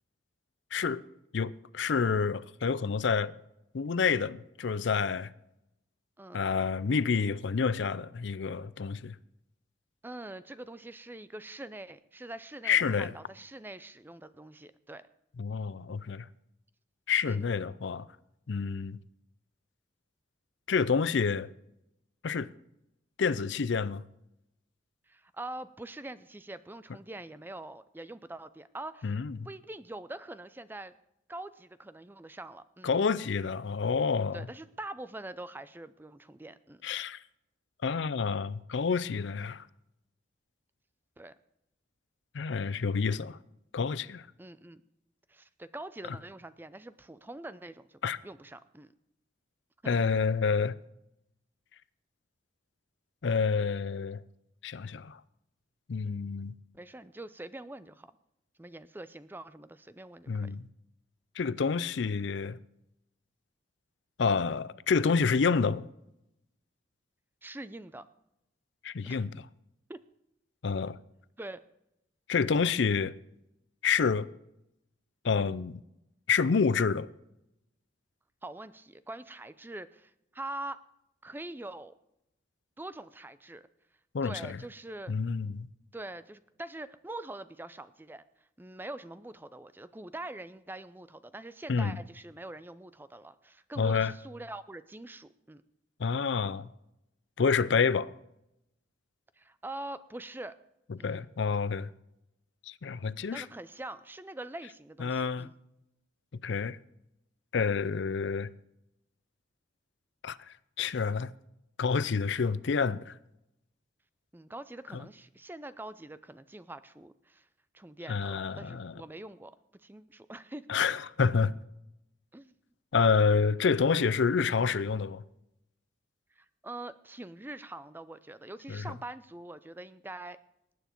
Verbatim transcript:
是有是很有可能在屋内的，就是在嗯呃密闭环境下的一个东西。嗯，这个东西是一个室内，是在室内室内。能看到，在室内使用的东西。对，哦，OK。室内的话，嗯，这个东西它是电子器件吗？呃，不是电子器械，不用充电，也没有，也用不到电啊，不一嗯，定，有的可能现在高级的可能用得上了，嗯，高级的对，但哦。是大部分的都还是不用充电，嗯，啊，高级的呀，对，哎，是有意思了，高级的。嗯嗯，对，高级的能用上电，但是普通的那种就用不上，嗯，呃呃，想想啊，嗯没事儿，你就随便问就好，什么颜色、形状什么的，随便问就可以。嗯，这个东西啊，这个东西是硬的吗？是硬的，是硬的。呃，对，这个东西是嗯是木质的。好问题。关于材质，它可以有多种材质，对，多种材质。就是嗯对，就是，但是木头的比较少见，嗯没有什么木头的，我觉得古代人应该用木头的，但是现代就嗯是没有人用木头的了，更多的是，OK。塑料或者金属。嗯，啊，不会是杯吧？呃，不是，不是杯。哦，OK。塑料和金但是属。很像，是那个类型的东西。嗯嗯，，OK。呃，居然高级的是用电的。嗯，高级的可能是现在高级的可能进化出充电的了，但是我呃，没用过，不清楚。呃，这东西是日常使用的吗？呃，挺日常的，我觉得，尤其是日常。上班族，我觉得应该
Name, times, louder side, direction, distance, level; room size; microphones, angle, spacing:
voice 1, 0.7-1.0 1.3-3.3 3.7-5.3 6.3-9.2 12.6-13.1 15.4-16.3 17.1-18.1 18.5-19.0 20.7-21.5 22.2-22.5 23.2-24.0 29.0-29.4 32.8-34.4 36.8-37.2 37.8-39.6 42.3-43.4 43.7-44.3 46.1-46.2 48.0-48.2 49.9-50.7 53.2-54.2 54.6-55.2 55.9-56.5 60.3-60.7 61.4-62.6 64.2-65.9 68.8-69.4 70.6-71.0 72.3-73.1 73.8-74.3 75.2-75.8 76.3-77.1 84.1-84.6 85.1-85.7 91.7-92.0 93.8-94.1 96.0-96.7 97.4-98.1 101.0-101.9 102.7-103.4 105.0-105.5 106.4-106.8 107.5-108.5 110.2-111.3 111.8-113.1 114.9-115.0 118.1-118.9 120.7-121.5 122.9-125.2 128.7-128.9, left 5 dB, 65° left, 0.5 m, -28 dB
voice 2, 10.0-15.0 17.3-17.4 25.1-29.2 29.4-30.9 31.3-33.0 34.3-36.8 41.2-41.3 44.4-44.8 45.3-48.9 49.8-50.0 56.7-58.1 58.6-60.6 67.4-68.1 69.0-69.2 69.9-70.0 71.4-71.6 78.4-80.8 81.2-81.9 82.8-83.7 84.2-85.1 85.9-88.2 88.6-95.6 99.4-100.6 101.0-101.2 103.3-105.5 114.3-117.5 117.7-120.7 122.3-122.5 126.4-130.4, right 2 dB, 10° right, 0.4 m, -44 dB
19.0 x 9.2 x 4.5 m
head